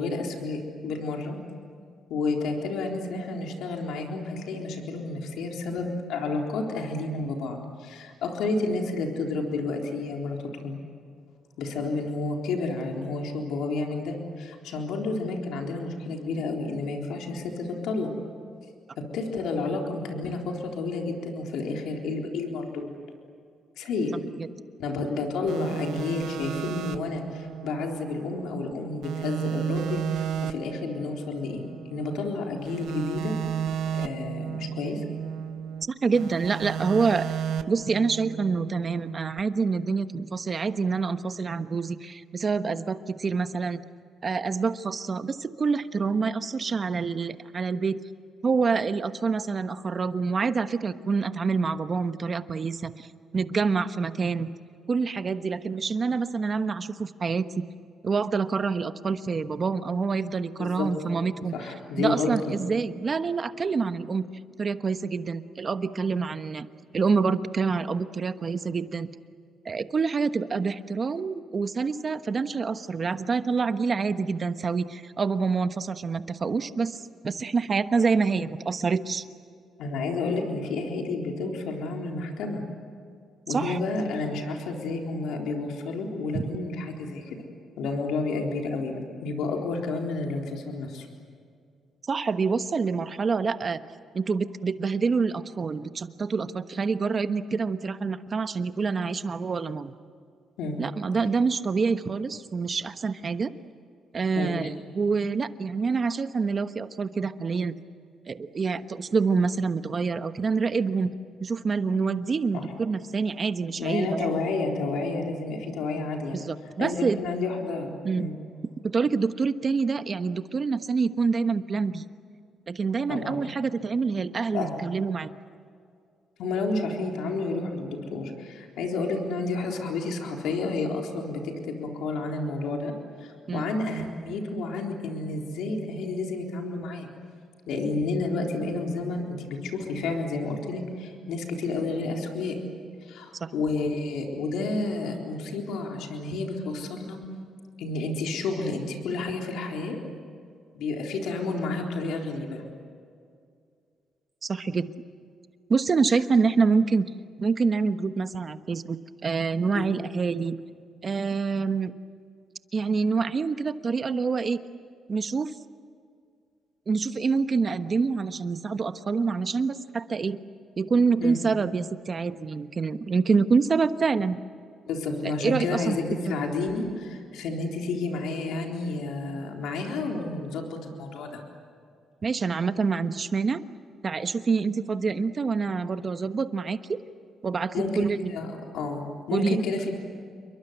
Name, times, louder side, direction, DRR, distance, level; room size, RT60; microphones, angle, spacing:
voice 1, 0.0-1.4 2.1-10.4 10.6-10.8 11.6-18.1 19.1-22.9 23.8-24.1 24.8-31.6 31.9-33.4 33.9-35.0 60.6-60.9 61.5-62.5 79.8-82.6 83.5-87.5 87.8-91.1 100.6-100.8 104.3-104.6 112.5-112.6 113.8-116.4 116.8-118.3 123.1-123.5 124.5-124.8 126.4-132.9 133.2-137.1 137.7-142.6 143.1-147.2 147.8-150.0 150.7-152.6 159.7-159.9 171.2-171.4 174.9-181.4 187.7-189.9, left 3 dB, 85° left, 1 dB, 3.9 m, -30 dB
sound 1, 25.5-28.7 29.0-32.3 32.7-35.8 36.1-39.4, right 8 dB, 80° right, 1.2 m, -33 dB
voice 2, 36.0-37.3 37.7-43.8 44.2-48.0 48.4-53.1 53.3-54.5 54.9-57.5 58.0-61.5 62.0-64.2 64.6-66.7 66.9-69.1 69.6-79.2 83.5-83.8 86.3-86.5 92.1-93.8 94.1-99.9 100.8-103.5 104.1-107.7 108.3-111.1 111.4-114.3 116.3-117.2 118.0-118.3 118.8-122.0 122.7-125.3 133.5-133.7 143.4-143.5 154.4-154.9 155.7-157.1 157.4-160.6 161.0-161.9 162.7-164.6 165.1-165.5 166.9-170.4 170.8-174.4 175.4-175.9 176.3-176.4 182.2-183.6 184.0-187.0 187.4-188.3 189.3-189.6, right 5 dB, 40° right, 10 dB, 1.2 m, -26 dB
28.5 x 23.0 x 8.2 m, 2.3 s
cardioid pair, 90°, 0 cm